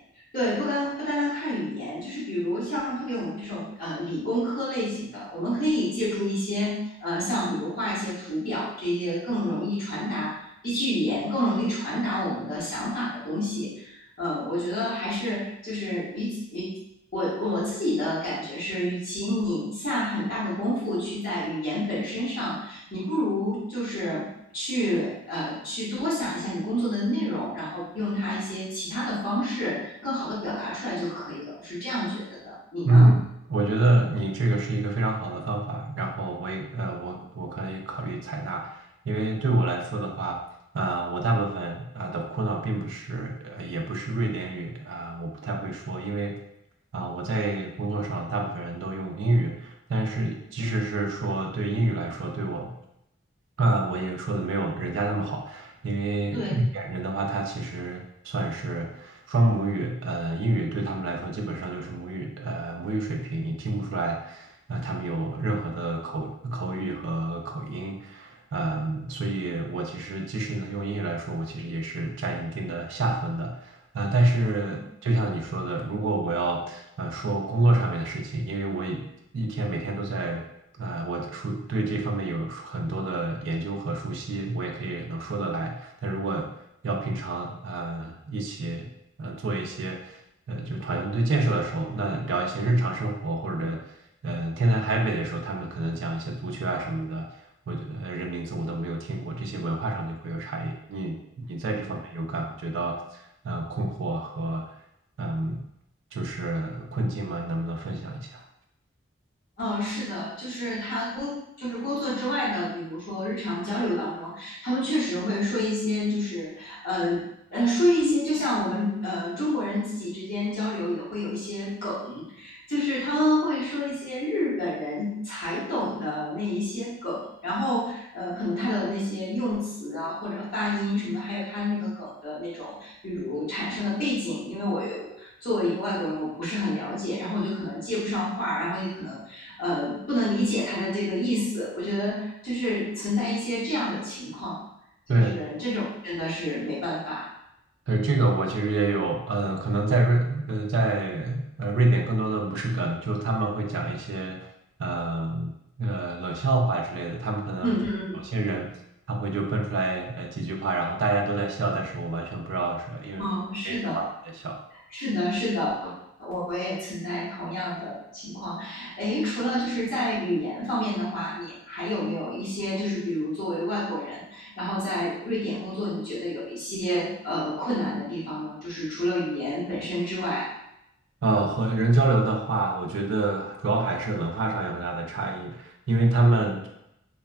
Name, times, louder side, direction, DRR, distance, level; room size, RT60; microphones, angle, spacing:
voice 1, 0.3-10.4 10.6-16.8 17.1-24.3 24.5-33.1 56.3-56.6 109.6-117.2 117.5-144.6 145.1-147.3 157.6-158.2 163.2-164.0 164.9-165.9 166.2-180.5, left 1 dB, 50° left, -9 dB, 1.2 m, -29 dB
voice 2, 32.8-33.2 33.5-40.4 40.7-46.4 46.9-52.7 53.6-80.4 80.8-86.5 86.8-88.9 89.2-90.2 90.5-93.9 94.2-97.3 97.7-104.6 105.2-105.6 106.1-108.4 145.1-145.4 147.9-154.5 154.8-155.5 155.8-157.8 158.2-158.7 159.1-163.3 163.6-164.6 181.2-186.7, right 2 dB, 80° right, 2 dB, 0.3 m, -27 dB
3.2 x 2.0 x 2.2 m, 0.79 s
head